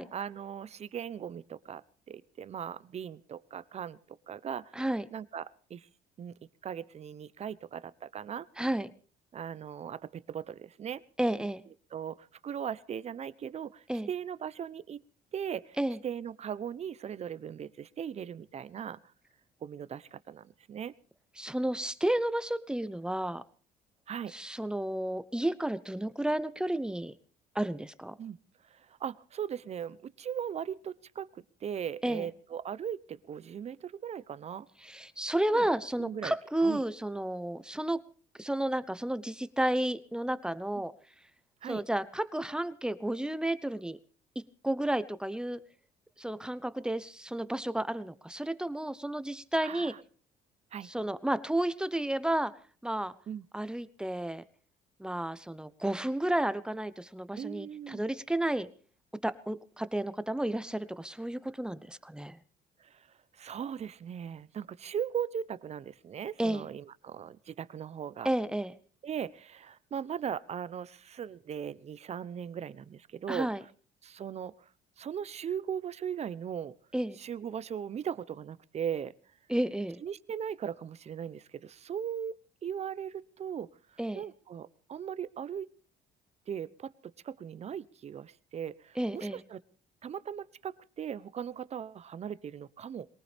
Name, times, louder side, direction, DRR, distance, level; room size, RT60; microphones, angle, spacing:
voice 1, 0.1-4.8 5.1-5.9 6.2-6.3 6.6-8.5 9.3-11.0 11.9-15.0 15.3-15.8 16.0-19.0 19.6-20.9 24.1-24.3 28.2-28.4 28.7-34.7 35.5-35.7 36.0-36.3 36.6-36.8 40.8-40.9 41.6-41.8 49.6-50.0 50.7-50.9 53.3-53.5 57.3-58.0 62.8-63.1 63.3-68.3 69.0-73.5 74.0-74.5 75.0-76.7 77.2-79.1 80.0-83.7 84.1-85.7 86.5-89.6 90.0-93.1, right 8 dB, 40° right, 18 dB, 0.8 m, -38 dB
voice 2, 4.7-5.0 8.6-8.9 11.2-11.6 13.9-14.1 15.8-16.0 21.4-23.4 24.3-27.1 27.5-28.1 32.0-32.3 34.8-38.0 38.4-40.9 41.7-44.0 44.6-45.6 46.2-49.9 50.8-52.5 52.8-53.1 53.5-54.4 55.0-58.7 59.1-62.4 66.4-66.7 68.2-68.7 73.3-73.6 76.9-77.2 79.5-80.0 84.0-84.2 89.0-89.4, right 1 dB, 5° right, 15 dB, 0.8 m, -32 dB
22.5 x 18.5 x 3.5 m, 0.41 s
cardioid pair, 110°, 17 cm